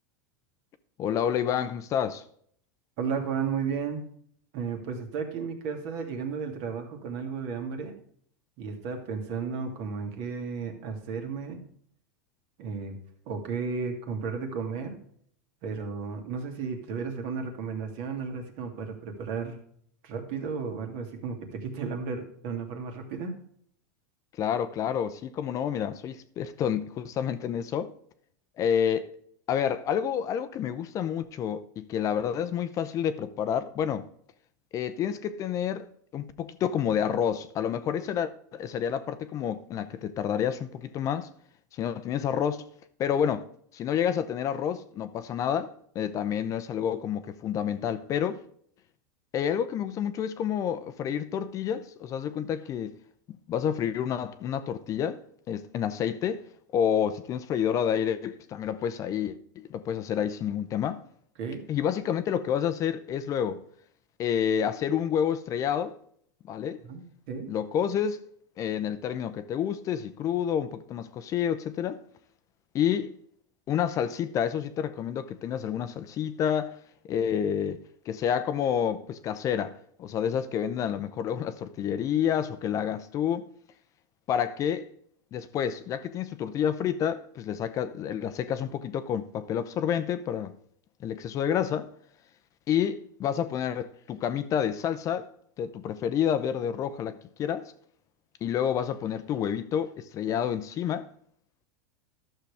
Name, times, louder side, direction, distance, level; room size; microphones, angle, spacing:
voice 1, 1.0-2.2 24.4-27.9 28.6-29.1 29.5-34.1 34.7-35.9 36.1-41.3 41.7-42.7 43.0-43.5 43.7-48.4 49.3-52.9 53.5-55.2 55.5-56.4 56.7-61.0 61.7-63.6 64.2-65.9 66.5-66.8 67.5-68.2 68.6-72.0 72.7-73.1 73.7-76.8 77.1-83.5 84.3-84.9 85.3-90.5 91.0-91.9 92.7-95.3 95.6-97.7 98.4-101.1, left 8 dB, 30° left, 0.6 m, -29 dB
voice 2, 3.0-4.0 4.5-8.0 8.6-11.6 12.6-13.0 13.3-15.0 15.6-19.6 20.0-23.4 61.4-61.7 66.8-67.5, right 5 dB, 55° right, 2.1 m, -33 dB
11.5 x 6.8 x 3.4 m
supercardioid pair, 135°, 10 cm